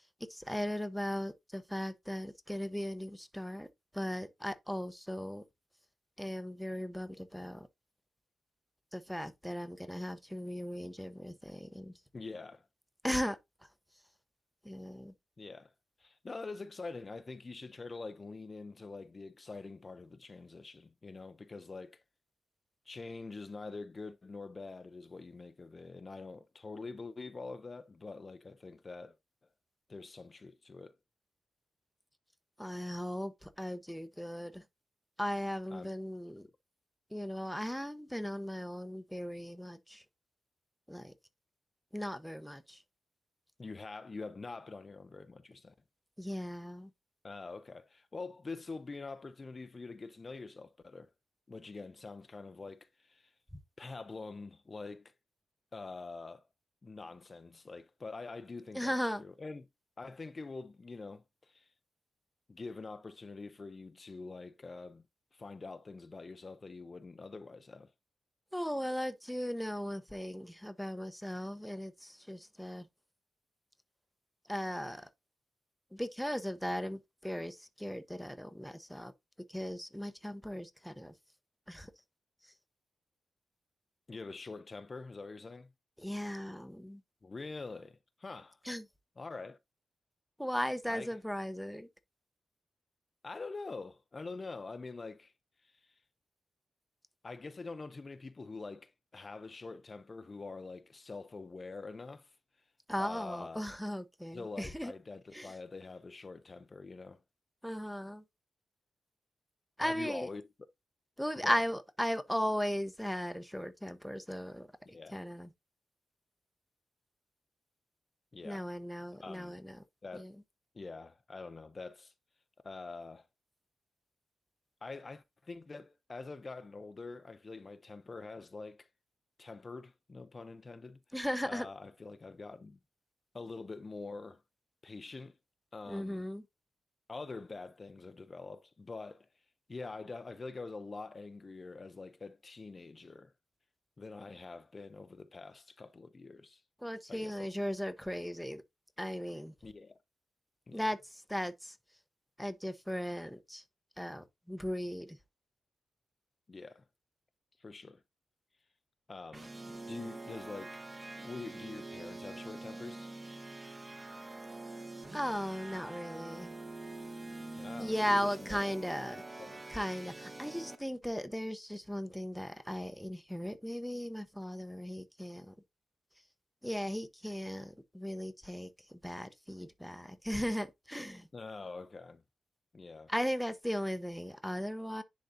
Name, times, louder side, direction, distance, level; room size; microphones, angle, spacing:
voice 1, 0.3-3.7 3.9-5.4 6.2-7.7 8.9-11.9 13.0-13.4 14.6-15.1 32.6-34.6 35.2-36.5 37.1-40.0 40.9-41.1 41.9-42.8 46.2-46.9 58.7-59.2 68.5-72.9 74.5-75.1 75.9-79.1 79.5-81.1 81.7-81.9 86.0-87.0 88.6-88.8 90.4-91.9 102.9-104.9 105.3-105.5 107.6-108.2 109.8-110.3 111.2-115.5 118.4-119.8 120.1-120.3 131.1-131.7 135.9-136.4 146.8-148.6 149.0-149.5 150.7-151.8 152.4-153.6 154.0-155.2 165.1-166.5 167.8-169.2 169.7-175.5 176.6-181.3 183.1-185.0, equal, ahead, 0.7 m, -37 dB
voice 2, 12.1-12.6 15.4-15.7 16.0-22.0 22.9-29.2 29.9-31.0 35.7-35.9 36.4-36.5 43.6-45.7 47.2-51.1 51.5-53.3 53.8-55.1 55.7-56.4 56.8-59.7 60.0-61.7 62.5-65.0 65.3-67.9 84.1-85.7 87.2-88.6 89.2-89.6 90.9-91.2 93.2-95.3 95.6-96.0 97.2-102.4 103.0-103.7 104.3-107.2 109.8-110.4 111.4-111.6 114.9-115.2 118.3-118.7 119.2-119.5 120.0-120.2 120.7-122.1 122.6-123.3 124.8-128.9 129.4-131.0 131.4-132.8 133.3-134.4 134.8-135.4 135.7-136.2 137.1-139.3 139.7-143.3 144.0-146.6 147.1-147.5 149.6-149.9 150.7-150.8 156.5-156.8 157.6-158.0 159.1-160.8 161.2-163.1 167.6-168.6 169.0-169.6 181.3-182.2 182.7-183.1, left 3 dB, 40° left, 0.5 m, -45 dB
Jungle Pad, 159.3-170.8, right 2 dB, 30° right, 1.0 m, -45 dB
10.5 x 3.7 x 2.6 m
cardioid pair, 90°, 0 cm